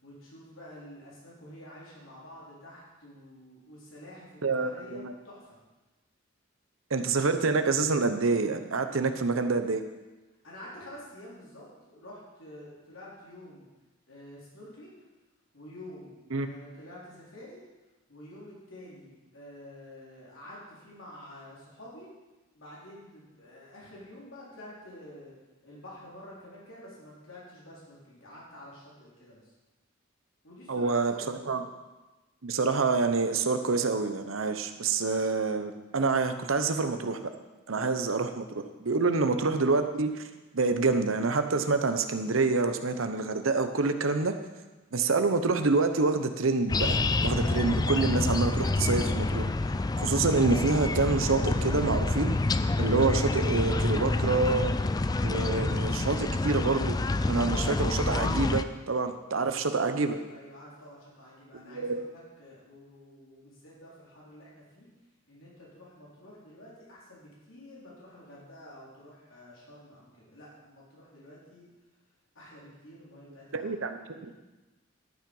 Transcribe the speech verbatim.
وتشوف بقى الاسماك وهي عايشه مع بعض تحت و... والسلاحف البحريه تحفه. انت سافرت هناك اساسا قد ايه؟ قعدت هناك في المكان ده قد ايه؟ انا قعدت خمس ايام بالظبط. رحت آه، طلعت يوم آه، سنوركلينج، ويوم امم. آه، طلعت سفاري، ويوم التاني آه، قعدت فيه مع صحابي. بعدين آه، اخر يوم بقى طلعت آه، البحر بره كمان كده، بس ما طلعتش بقى سنوركلينج، قعدت على الشاطئ وكده بس. ودي الصور هو الصور بصراحة بصراحة يعني الصور كويسة قوي، أنا عايش. بس آه، أنا عاي- كنت عايز أسافر مطروح بقى. أنا عايز أروح مطروح. بيقولوا إن مطروح دلوقتي بقت جامدة. يعني أنا حتى سمعت عن اسكندرية وسمعت عن الغردقة وكل الكلام ده. بس قالوا مطروح دلوقتي واخدة ترند بقى، واخدة ترند، كل الناس عمالة تروح تصيف في مطروح. خصوصا إن فيها كام شاطئ كده معروفين، اللي هو شاطئ كليوباترا وشواطئ كتيرة برضو. أنا مش فاكر شاطئ عجيبة، طبعا أنت عارف شاطئ عجيبة. ايوه عارف طبعا شاطئ عجيبه. انا عايز اقول لك آه، و- وبالذات بقى في الحر اللي احنا فيه، ان انت تروح مطروح دلوقتي احسن بكتير ما تروح الغردقه او تروح آه، شرم او كده. لا، مطروح دلوقتي احلى بكتير، المايه بتاعتها بعيد احلى عن كده. بكتير.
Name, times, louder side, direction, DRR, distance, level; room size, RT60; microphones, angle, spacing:
voice 1, 0.0-5.6 10.4-13.6 14.1-15.0 15.5-17.6 18.1-22.1 22.5-25.3 25.6-29.4 30.4-31.6 59.8-64.9 65.3-71.7 72.3-74.2, left 1 dB, 85° left, -6 dB, 4.0 m, -49 dB
voice 2, 4.4-5.1 6.9-9.8 16.3-16.5 30.7-31.6 32.4-37.2 37.7-40.3 40.5-44.3 44.9-49.5 50.0-52.3 52.8-54.8 55.2-57.0 57.3-60.2 61.5-62.0 73.5-74.3, right 3 dB, 85° right, 8 dB, 0.9 m, -27 dB
sound 1, 46.7-58.6, left 2 dB, 20° left, 0.3 m, -28 dB
12.0 x 7.7 x 5.4 m, 1.1 s
head